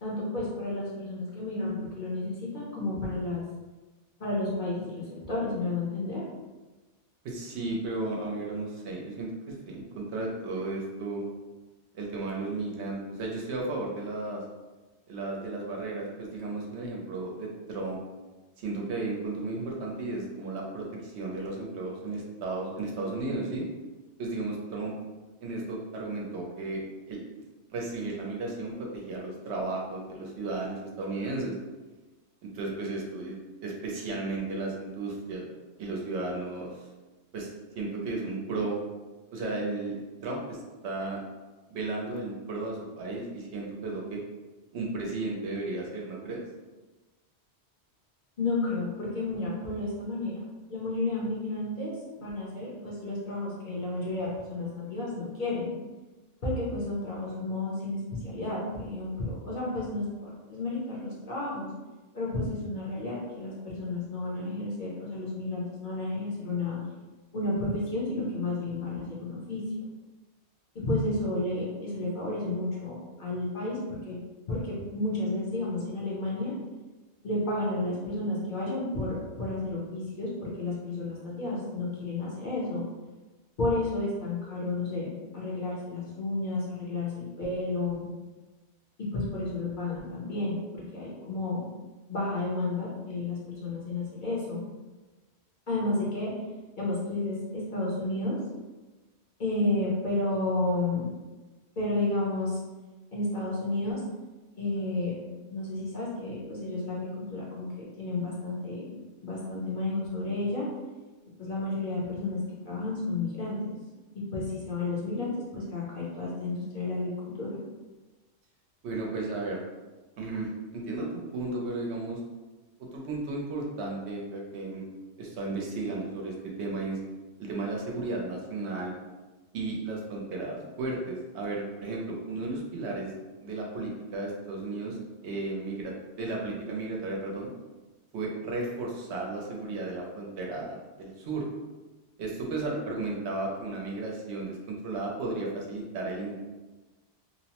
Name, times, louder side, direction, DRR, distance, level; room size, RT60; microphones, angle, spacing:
voice 1, 0.0-3.4 4.2-6.2 48.4-50.4 50.7-55.8 56.4-61.7 62.1-66.8 67.3-69.6 70.7-74.2 74.5-76.5 77.2-82.8 83.6-88.1 89.0-91.6 92.1-94.6 95.7-96.3 96.7-98.4 99.4-101.1 101.8-102.6 103.1-104.0 104.6-105.1 105.5-108.8 109.2-110.7 111.4-113.8 114.3-117.6, left 2 dB, 50° left, -6 dB, 0.8 m, -31 dB
voice 2, 7.2-11.2 11.9-14.4 15.1-18.0 18.6-23.7 24.2-24.9 25.4-26.8 27.1-27.2 27.7-31.5 32.5-35.4 35.8-36.8 37.3-38.8 39.3-39.9 40.2-41.2 41.7-44.2 44.7-46.4 118.8-119.6 120.2-122.2 122.9-124.8 125.2-127.0 127.4-128.9 129.5-133.1 133.4-135.0 135.2-137.5 138.1-141.5 142.2-146.4, right 2 dB, 75° right, -1 dB, 0.9 m, -34 dB
2.8 x 2.0 x 2.8 m, 1.2 s
omnidirectional pair, 1.2 m